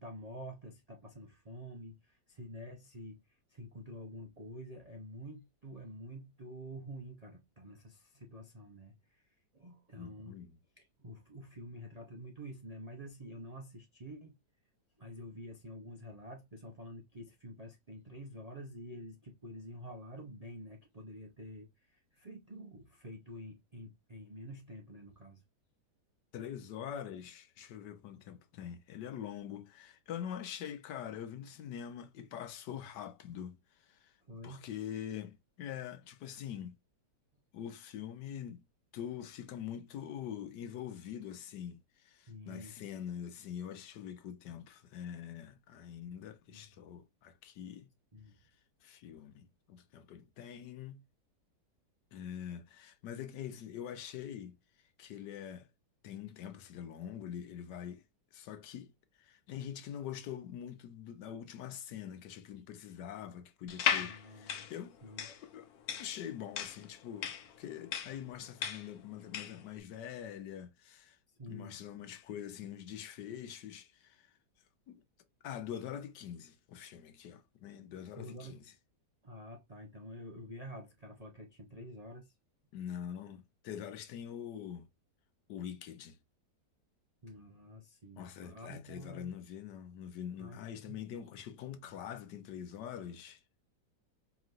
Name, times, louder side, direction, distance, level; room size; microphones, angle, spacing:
voice 1, 0.0-9.3 9.5-10.4 10.8-14.3 15.0-25.4 34.3-34.7 42.3-42.7 46.5-46.7 48.1-48.4 64.0-64.7 65.0-65.3 71.4-71.8 78.2-78.6 79.2-82.3 87.2-89.3 90.4-91.3, equal, 80° right, 0.3 m, -48 dB
voice 2, 9.9-10.5 26.3-34.1 34.4-36.8 37.5-38.6 38.9-47.9 48.8-51.0 52.1-54.6 55.0-55.7 56.0-58.0 58.3-58.9 59.2-65.7 66.0-71.2 71.5-74.3 74.9-75.0 75.4-78.7 82.7-84.9 85.5-86.2 88.2-93.4, left 9 dB, 85° left, 1.4 m, -44 dB
sound 1, 63.7-69.6, left 8 dB, 65° left, 1.1 m, -36 dB
4.8 x 3.0 x 2.5 m
omnidirectional pair, 1.8 m